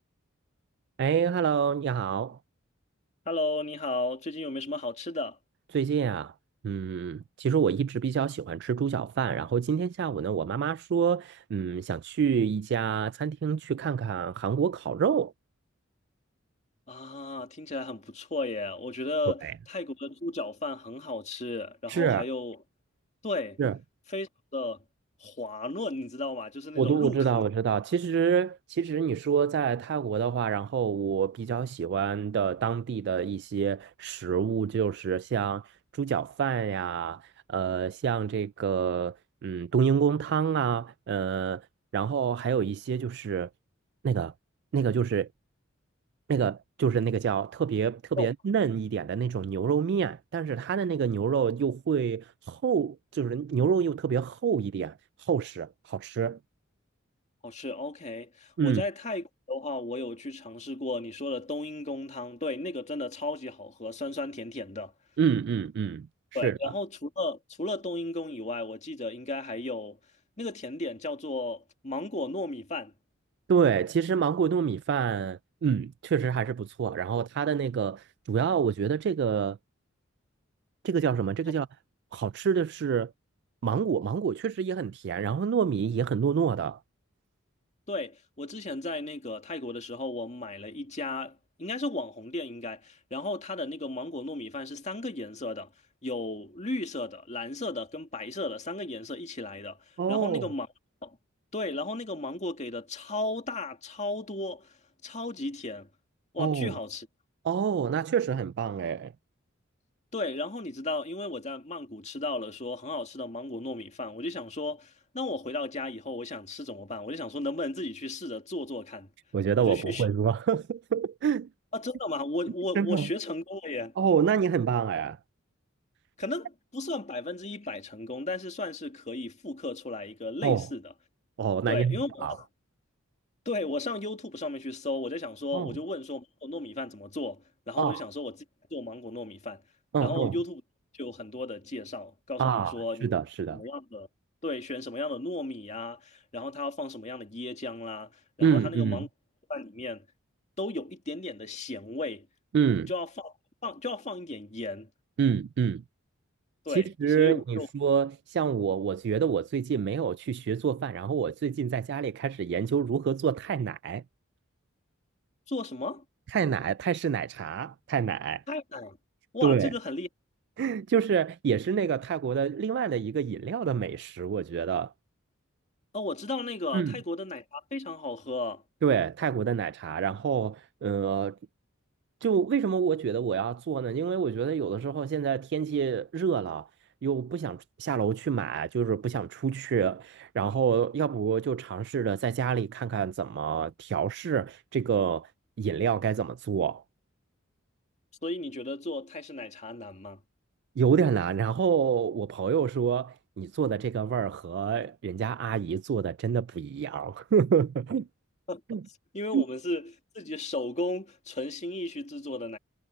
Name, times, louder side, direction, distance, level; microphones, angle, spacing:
voice 1, 1.0-2.4 5.7-6.3 6.6-15.3 19.4-19.5 21.9-22.2 23.6-23.8 26.8-39.2 39.4-41.6 41.9-43.5 44.0-44.3 44.7-45.3 46.3-56.4 58.6-58.8 65.2-66.1 66.3-66.7 73.5-79.6 80.8-81.7 82.1-83.1 83.6-86.8 100.0-100.5 106.4-106.7 107.4-109.1 119.3-121.5 122.8-123.1 124.0-125.2 130.4-130.7 131.4-132.4 135.5-135.8 137.8-138.0 139.9-140.3 142.4-142.7 143.0-143.6 148.4-149.1 152.5-152.9 155.2-155.8 156.7-164.0 166.3-168.4 169.4-169.7 170.6-174.9 176.7-176.9 178.8-181.4 182.2-186.7 187.0-195.3 195.6-196.8 200.8-208.1 208.7-208.8 209.3-209.4, right 7 dB, 55° right, 0.3 m, -27 dB
voice 2, 3.3-5.4 16.9-22.6 23.2-23.6 24.1-24.8 25.2-27.4 48.2-48.3 57.4-64.9 66.3-70.0 70.4-72.9 87.9-95.7 96.0-99.8 100.1-100.7 101.0-101.2 101.5-104.7 105.0-105.9 106.3-107.1 110.1-119.1 119.6-120.1 121.7-123.9 126.2-130.8 131.7-132.5 133.5-138.4 138.7-139.6 140.0-140.6 140.9-143.1 143.5-144.1 144.4-149.1 149.5-150.0 150.6-152.3 152.9-153.3 153.6-154.9 156.7-156.9 157.2-157.7 165.5-166.0 168.5-169.0 169.3-170.1 175.9-178.6 198.2-200.2 208.5-208.6 209.1-212.6, left 2 dB, 35° left, 2.1 m, -34 dB
head